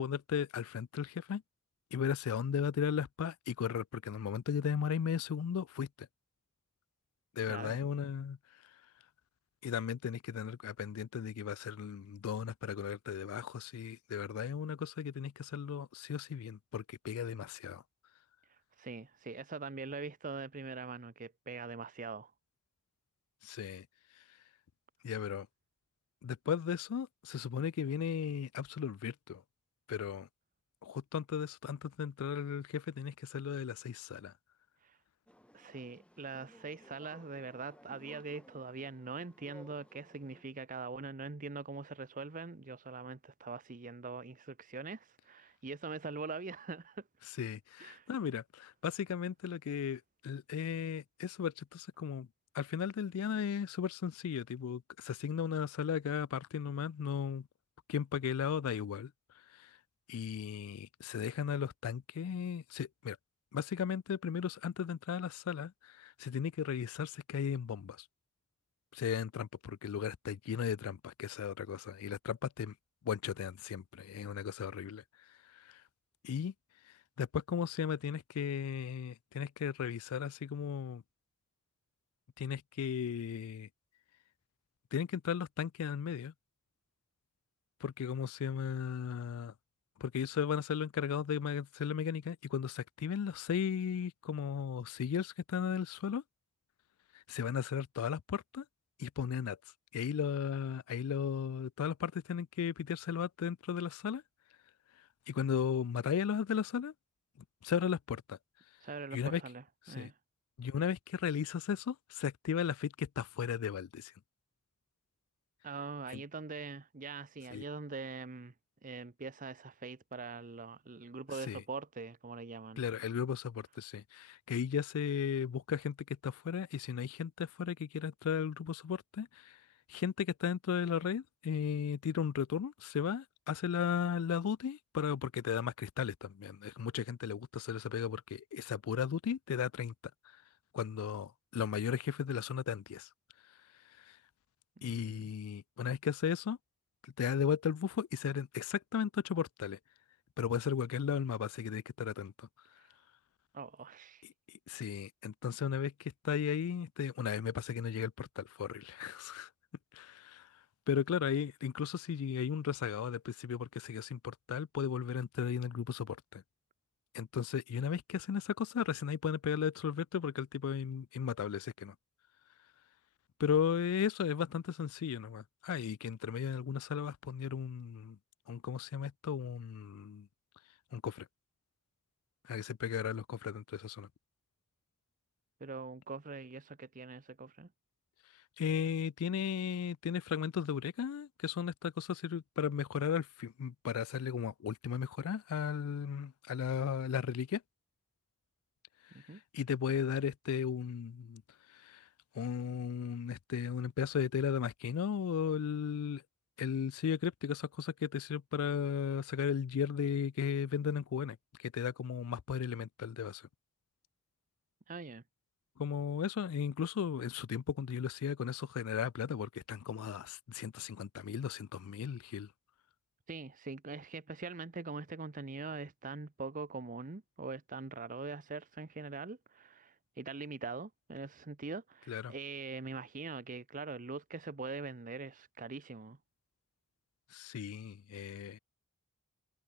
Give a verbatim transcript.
ponerte al frente del jefe y ver hacia dónde va a tirar la espada y correr, porque en el momento que te demoráis medio segundo, fuiste. De verdad Claro. es una... Y también tenéis que tener a pendiente de que va a ser donas para colgarte debajo, así. De verdad es una cosa que tenéis que hacerlo sí o sí bien, porque pega demasiado. Sí, sí, eso también lo he visto de primera mano, que pega demasiado. Sí, ya, pero después de eso se supone que viene Absolute Virtue, pero justo antes de eso, antes de entrar al jefe, tenéis que hacerlo de las seis salas. Sí, las seis salas de verdad a día de hoy todavía no entiendo qué significa cada una, no entiendo cómo se resuelven, yo solamente estaba siguiendo instrucciones y eso me salvó la vida. Sí, no, mira, básicamente lo que l- eh, es súper chistoso es como, al final del día es súper sencillo, tipo, se asigna una sala a cada parte nomás, no, quién pa' qué lado, da igual. Y se dejan a los tanques. Sí, mira, básicamente, primero, antes de entrar a la sala, se tiene que revisar si es que hay en bombas. Si hay en trampas, porque el lugar está lleno de trampas, que esa es otra cosa. Y las trampas te guanchotean siempre, es una cosa horrible. Y después, ¿cómo se llama? Tienes que, tienes que revisar así como. Tienes que. Tienen que entrar los tanques al medio. Porque, ¿cómo se llama? Porque ellos van a ser los encargados de ma- hacer la mecánica. Y cuando se activen los seis como sigils que están en el suelo, se van a cerrar todas las puertas y poner ads. Y ahí lo, ahí lo, todas las partes tienen que pitearse los ads dentro de la sala. Y cuando matáis a los ads de la sala, se abren las puertas. Se abren los Y una vez que, portales. sí. eh. Y una vez que realizas eso, se activa la feat que está fuera de Valdecian. Oh, ahí En- es donde, ya, sí, ahí sí, es donde mm, eh, empieza esa fate para lo- el grupo de sí. soporte, como le llaman. Claro, el grupo de soporte, sí. Que ahí ya se busca gente que está afuera y si no hay gente afuera que quiera entrar al grupo de soporte, gente que está dentro de la red eh, tira un retorno, se va, hace la, la duty para, porque te da más cristales también. Es que mucha gente le gusta hacer esa pega porque esa pura duty te da treinta cuando los mayores jefes de la zona te dan diez. Mm, Y una vez que hace eso, te da de vuelta el bufo y se abren exactamente ocho portales. Pero puede ser cualquier lado del mapa, así que tienes que estar atento. oh, Y- y- sí, entonces una vez que estáis ahí, este, una vez me pasé que no llegué al portal, fue horrible. Pero claro, ahí, incluso si hay un rezagado del principio porque se quedó sin portal, puede volver a entrar ahí en el grupo soporte. Entonces, y una vez que hacen esa cosa, recién ahí pueden pegarle a Exolverte porque el tipo es in- inmatable, si es que no. Pero eso es bastante sencillo nomás. Ah, y que entre medio en alguna sala vas a poner un, un ¿cómo se llama esto? Un, un cofre. A que siempre quedarán los cofres dentro de esa zona. pero un cofre, ¿y eso qué tiene ese cofre? Eh, tiene, tiene fragmentos de Eureka, que son estas cosas sirven para mejorar al fin, para hacerle como última mejora al, a la, la reliquia. Ujú. Y te puede dar este un, un este un pedazo de tela damasquino o el, el sello críptico, esas cosas que te sirven para sacar el gear de que venden en Q N, que te da como más poder elemental de base. Ah, ya. Como eso, e incluso en su tiempo cuando yo lo hacía con eso generaba plata porque están como a ciento cincuenta mil, doscientos mil, Gil. Sí, sí, es que especialmente como este contenido es tan poco común o es tan raro de hacerse en general y tan limitado en ese sentido, Claro. eh, me imagino que, claro, el loot que se puede vender es carísimo. Sí, eh,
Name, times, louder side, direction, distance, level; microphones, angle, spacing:
voice 1, 0.0-1.4 1.9-6.1 7.3-8.4 9.6-17.8 23.4-23.9 25.0-25.5 26.2-29.4 29.9-30.3 30.8-34.3 47.3-52.3 52.5-57.5 57.9-59.1 59.5-59.8 60.1-63.2 63.5-68.1 68.9-72.7 73.0-75.0 75.3-75.8 76.2-76.5 77.2-81.0 82.4-83.7 84.9-86.3 87.8-89.5 90.0-96.2 97.1-98.7 99.0-99.6 99.9-104.2 105.3-106.9 107.6-108.4 109.1-109.4 109.9-110.1 110.6-114.1 116.1-116.2 117.5-117.6 121.5-121.6 122.8-129.6 129.9-139.9 140.3-140.4 140.7-143.1 144.0-144.2 144.8-146.6 147.0-149.8 150.4-152.5 154.7-159.5 159.9-160.5 160.9-166.4 167.1-172.0 173.4-178.2 178.5-180.3 180.9-181.3 182.4-184.1 188.6-197.6 199.0-201.4 201.7-202.1 202.3-206.2 206.6-213.5 215.8-222.5 232.1-232.3 237.3-238.6, left 7 dB, 75° left, 0.4 m, -35 dB
voice 2, 18.5-22.3 34.8-35.0 35.5-47.0 47.8-48.1 108.8-110.2 115.6-118.5 118.8-122.8 144.8-145.2 152.8-152.9 153.5-154.3 185.6-187.7 199.1-199.4 214.9-215.2 223.3-236.2, right 4 dB, 35° right, 0.8 m, -43 dB
sound 1, 35.3-40.4, equal, 5° left, 7.9 m, -59 dB
head